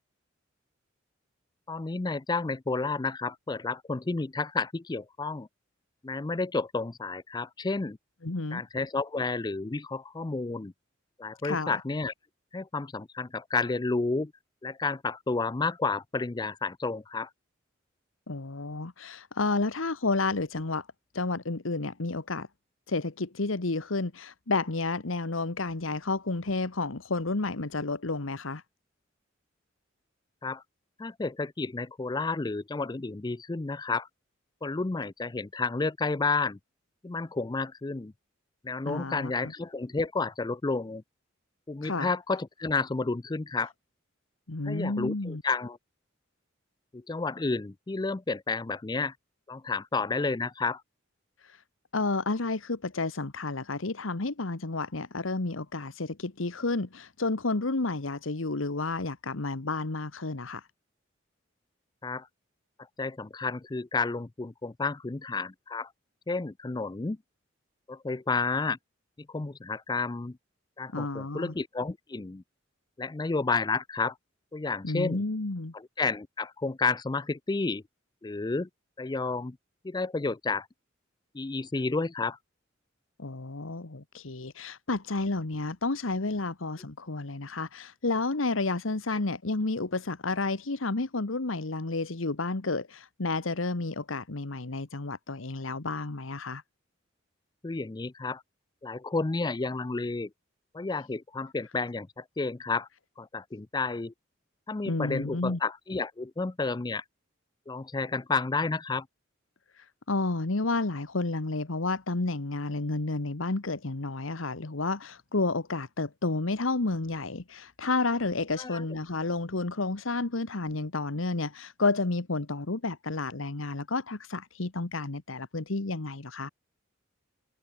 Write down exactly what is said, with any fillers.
ตอนนี้นายจ้างในโคราชนะครับเปิดรับคนที่มีทักษะที่เกี่ยวข้องแม้ไม่ได้จบตรงสายครับเช่นอือฮึการใช้ซอฟต์แวร์หรือวิเคราะห์ข้อมูลหลายบริษัทค่ะเนี่ยให้ความสำคัญกับการเรียนรู้และการปรับตัวมากกว่าปริญญาสายตรงครับ อ๋อเอ่อแล้วถ้าโคราชหรือจังหวะจังหวัดอื่นๆเนี่ยมีโอกาสเศรษฐกิจที่จะดีขึ้นแบบเนี้ยแนวโน้มการย้ายเข้ากรุงเทพของคนรุ่นใหม่มันจะลดลงไหมคะครับถ้าเศรษฐกิจในโคราชหรือจังหวัดอื่นๆดีขึ้นนะครับคนรุ่นใหม่จะเห็นทางเลือกใกล้บ้านที่มั่นคงมากขึ้นแนวโน้มการย้าอยเข้ากรุงเทพก็อาจจะลดลงภูมิค่ะภาคก็จะพัฒนาสมดุลขึ้นครับอืถ้าอยากรู้จริงจังม หรือจังหวัดอื่นที่เริ่มเปลี่ยนแปลงแบบเนี้ยลองถามต่อได้เลยนะครับ เอ่ออะไรคือปัจจัยสำคัญเหรอคะที่ทำให้บางจังหวัดเนี่ยเริ่มมีโอกาสเศรษฐกิจดีขึ้นจนคนรุ่นใหม่อยากจะอยู่หรือว่าอยากกลับมาบ้านมากขึ้นน่ะค่ะครับปัจจัยสำคัญคือการลงทุนโครงสร้างพื้นฐานครับเช่นถนนรถไฟฟ้านิคมอุตสาหกรรมการอ๋อส่งเสริมธุรกิจท้องถิ่นและนโยบายรัฐครับตัวอย่างอืเช่นมขอนแก่นกับโครงการสมาร์ทซิตี้หรือระยองที่ได้ประโยชน์จาก อี อี ซี ด้วยครับ อ๋อโอเคปัจจัยเหล่าเนี้ยต้องใช้เวลาพอสมควรเลยนะคะแล้วในระยะสั้นๆเนี่ยยังมีอุปสรรคอะไรที่ทำให้คนรุ่นใหม่ลังเลจะอยู่บ้านเกิดแม้จะเริ่มมีโอกาสใหม่ๆในจังหวัดตัวเองแล้วบ้างไหมอะคะคืออย่างนี้ครับหลายคนเนี่ยยังลังเลเพราะอยากเห็นความเปลี่ยนแปลงอย่างชัดเจนครับก่อนตัดสินใจถ้ามีอืประเด็นอุปสรม รคที่อยากรู้เพิ่มเติมเนี่ยลองแชร์กันฟังได้นะครับ อ๋อนี่ว่าหลายคนลังเลเพราะว่าตำแหน่งงานหรือเงินเดือนในบ้านเกิดอย่างน้อยอะค่ะหรือว่ากลัวโอกาสเติบโตไม่เท่าเมืองใหญ่ถ้ารัฐหรือเอกชนนะคะลงทุนโครงสร้างพื้นฐานอย่างต่อเนื่องเนี่ยก็จะมีผลต่อรูปแบบตลาดแรงงานแล้วก็ทักษะที่ต้องการในแต่ละพื้นที่ยังไงเหรอคะ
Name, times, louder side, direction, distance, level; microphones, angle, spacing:
voice 1, 1.7-5.5 6.0-8.0 8.5-10.7 11.2-12.1 12.5-14.3 14.6-17.3 30.4-30.6 31.0-34.1 34.6-36.6 37.0-38.1 38.6-41.0 41.7-43.7 44.6-45.8 46.9-49.1 49.5-50.8 62.0-62.3 63.0-65.9 66.3-67.2 67.9-68.8 69.2-70.4 70.8-72.4 73.0-74.2 74.5-75.2 75.7-77.8 78.2-78.7 79.0-79.6 79.8-80.7 81.3-82.4 97.6-98.4 98.8-100.3 100.7-102.9 103.2-104.1 104.7-107.0 107.7-109.1 118.6-118.8, left 3 dB, 20° left, 0.4 m, -31 dB
voice 2, 8.2-8.6 11.4-11.7 18.3-20.9 21.1-22.5 22.9-28.6 38.8-39.4 41.8-42.1 44.5-45.4 51.4-51.6 51.9-60.7 70.9-71.5 74.8-75.7 83.2-96.6 104.8-105.6 109.7-126.5, left 3 dB, 85° left, 1.3 m, -31 dB
head